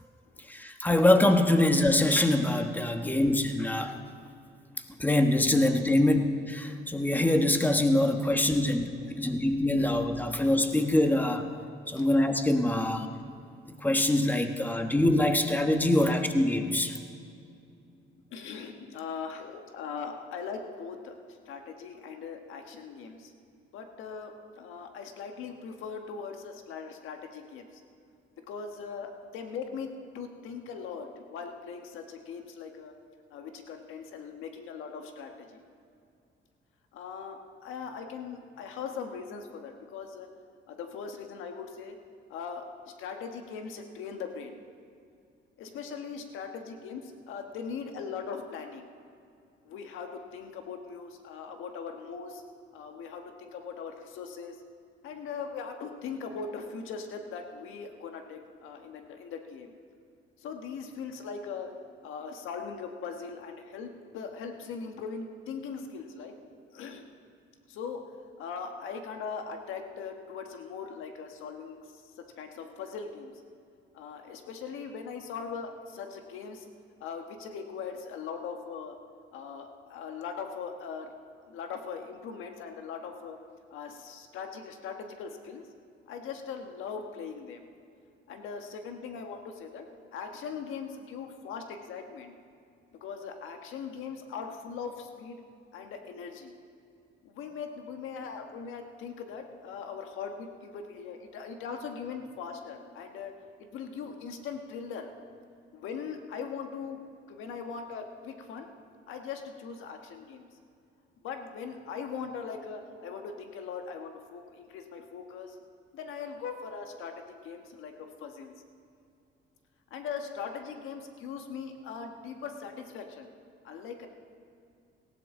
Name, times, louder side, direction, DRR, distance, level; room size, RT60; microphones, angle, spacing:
voice 1, 0.5-4.0 5.0-6.2 6.5-8.8 9.2-11.4 11.9-13.1 13.8-16.9, left 1 dB, 10° left, 6 dB, 1.2 m, -24 dB
voice 2, 8.4-8.7 9.0-9.3 11.9-12.1 18.3-21.1 21.5-23.3 23.7-27.8 28.5-29.9 30.1-33.0 33.3-35.6 36.9-40.3 40.7-42.0 42.3-44.6 45.6-48.9 49.6-52.4 52.7-54.6 55.0-59.7 60.4-61.7 62.0-66.3 66.7-67.0 67.7-68.0 68.4-73.3 73.9-76.7 77.0-79.0 79.3-81.1 81.5-83.4 83.7-85.7 86.1-87.6 88.3-89.9 90.1-92.3 92.9-95.4 95.7-96.5 97.2-103.3 103.6-105.1 105.7-107.0 107.3-108.7 109.1-110.5 111.2-115.6 115.9-118.5 119.9-123.3 123.6-124.1, left 6 dB, 90° left, 5 dB, 1.4 m, -40 dB
18.5 x 15.5 x 3.8 m, 2.5 s
cardioid pair, 90°, 20 cm